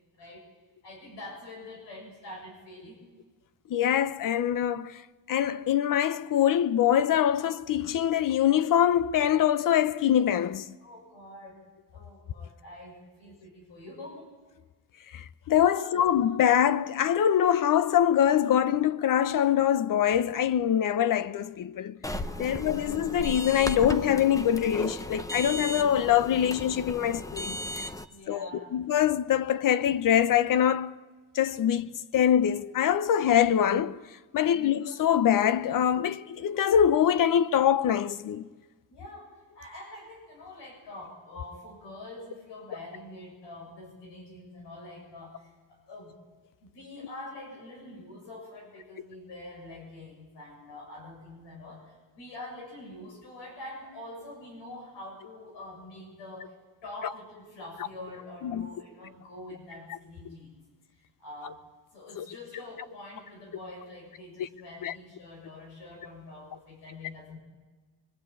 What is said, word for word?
right? I think that's when the trend started failing. Yes, and uh, and in my school, boys are also stitching their uniform pant also as skinny pants. Oh God, oh God, I feel pity for you. That was so bad. I don't know how some girls got into crush on those boys. I never liked those people. Therefore, this is the reason I don't have any good relation. Like I don't have a love relationship in my school. So Yeah. because the pathetic dress, I cannot just withstand this. I also had one, but it looked so bad. Um, but it doesn't go with any top nicely. Yeah, a- and I think you know, like uh, uh, for girls, if you're wearing it, uh, the skinny jeans and all, like uh, uh, we are like little used of it because we wear leggings and uh, other things and all. We are little used to it, and also we know how to uh, make the top little fluffier uh, to you know go with that skinny jeans. Uh, so it's just a point to the boys, like they just wear a t-shirt or a shirt on top of it, and it doesn't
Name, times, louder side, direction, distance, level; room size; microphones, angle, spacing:
voice 1, 0.1-0.5 0.8-3.1 10.8-11.7 11.9-14.3 15.7-15.9 22.2-22.9 28.1-28.8 34.4-34.6 38.9-46.2 46.6-56.5 56.8-60.5 60.9-61.6 61.9-67.4, left 1 dB, 85° left, 7.2 m, -45 dB
voice 2, 3.7-5.0 5.3-10.6 15.1-22.0 22.4-27.6 28.3-31.0 31.3-34.0 34.3-38.5 58.4-58.7 62.2-62.3 64.8-64.9, left 10 dB, 50° left, 0.8 m, -24 dB
sound 1, 22.0-28.1, left 1 dB, 10° left, 0.7 m, -36 dB
24.0 x 22.0 x 8.8 m
cardioid pair, 155°, 41 cm